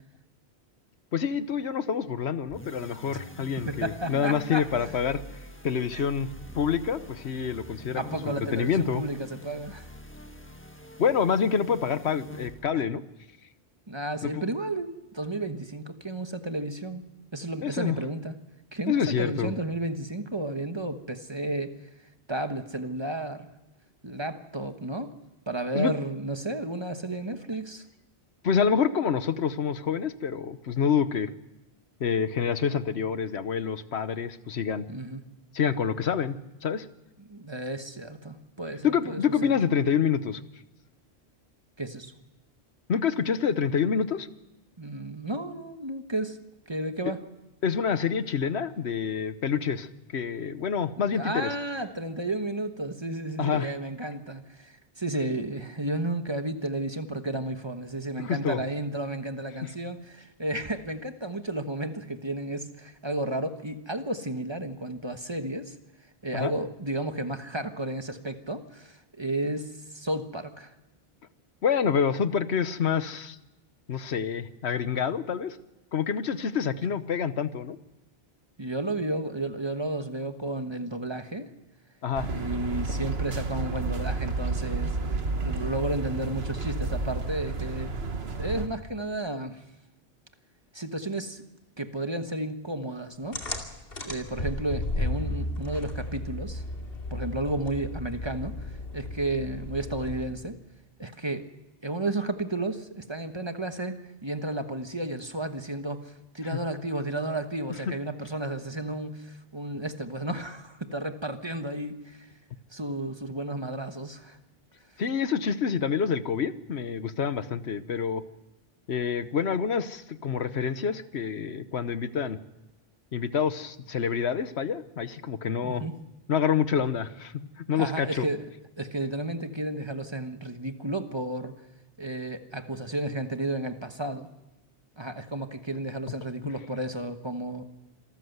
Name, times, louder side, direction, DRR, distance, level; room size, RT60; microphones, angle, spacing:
voice 1, 1.1-5.2 5.6-6.3 6.6-9.0 11.0-13.0 14.2-14.5 17.6-18.0 18.9-19.5 25.7-25.9 28.4-31.3 32.0-34.9 35.5-36.3 36.6-36.9 38.8-40.4 42.9-44.3 47.6-51.5 53.4-53.7 58.2-58.6 59.6-59.7 66.3-66.5 71.6-73.4 73.9-75.6 75.9-77.8 82.0-82.3 106.5-106.6 115.0-118.2 118.9-122.4 123.1-125.8 126.3-128.3, left 7 dB, 80° left, 13 dB, 1.2 m, -27 dB
sound 1, 2.5-12.9, equal, 10° left, 1.6 m, -45 dB
voice 2, 3.6-4.9 5.9-6.0 7.9-9.9 12.8-12.9 13.9-18.4 18.7-21.7 22.3-23.5 24.0-25.1 25.5-27.8 34.9-35.2 37.2-39.6 41.8-42.1 44.8-46.4 46.7-47.2 51.1-65.7 66.2-70.7 78.6-81.5 82.3-85.0 85.4-87.9 88.4-89.6 90.7-91.4 91.8-93.4 94.0-96.6 97.1-100.6 101.0-101.5 101.8-112.3 112.7-114.4 125.6-125.9 127.8-128.4 128.8-131.6 132.0-134.3 135.0-137.6, right 2 dB, 25° right, 8 dB, 1.2 m, -32 dB
Door Open to Traffic, 82.1-88.7, right 3 dB, 70° right, 1.6 m, -31 dB
sound 2, 93.3-100.5, left 1 dB, 65° left, 2.8 m, -34 dB
26.5 x 13.5 x 8.0 m, 1.0 s
omnidirectional pair, 1.1 m